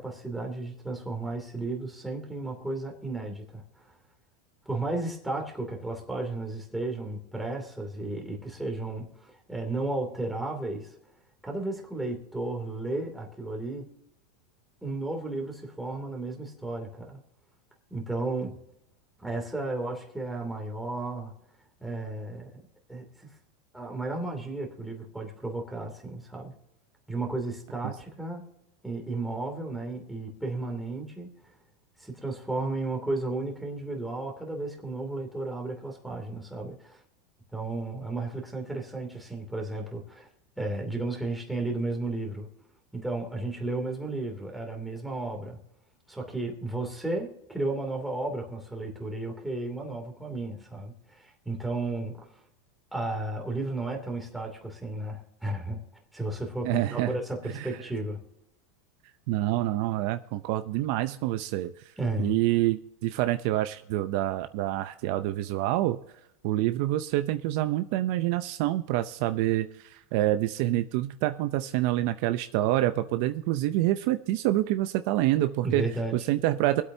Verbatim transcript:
capacidade de transformar esse livro sempre em uma coisa inédita. Por mais estático que aquelas páginas estejam impressas e, e que sejam é, não alteráveis, cada vez que o leitor lê aquilo ali, um novo livro se forma na mesma história, cara. Então, essa eu acho que é a maior, é, é, a maior magia que o livro pode provocar, assim, sabe? De uma coisa estática, e, imóvel, né, e permanente, se transforma em uma coisa única e individual a cada vez que um novo leitor abre aquelas páginas, sabe? Então, é uma reflexão interessante, assim, por exemplo, é, digamos que a gente tenha lido o mesmo livro. Então, a gente leu o mesmo livro, era a mesma obra, só que você criou uma nova obra com a sua leitura e eu criei uma nova com a minha, sabe? Então, a, o livro não é tão estático assim, né? Se você for pensar por essa perspectiva. Não, não, é, concordo demais com você. É. E diferente, eu acho, do, da, da arte audiovisual, o livro você tem que usar muito da imaginação para saber é, discernir tudo que está acontecendo ali naquela história, para poder, inclusive, refletir sobre o que você está lendo, porque Verdade. Você interpreta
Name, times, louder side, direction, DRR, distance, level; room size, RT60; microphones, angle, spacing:
voice 1, 0.0-3.9 4.6-11.0 11.4-13.9 14.8-17.2 17.9-18.5 19.2-21.3 21.8-22.5 22.9-23.3 23.7-26.5 27.1-28.4 28.8-31.3 32.0-37.0 37.5-40.3 40.6-42.5 42.9-45.6 46.1-52.3 52.9-55.8 56.1-58.2 62.0-62.4 75.6-76.2, right 2 dB, 5° right, 1 dB, 2.8 m, -33 dB
voice 2, 56.6-57.2 57.5-57.7 59.3-61.7 62.2-66.0 66.4-76.8, right 15 dB, 60° right, 10 dB, 0.6 m, -27 dB
24.5 x 8.3 x 2.8 m, 0.81 s
supercardioid pair, 135°, 0 cm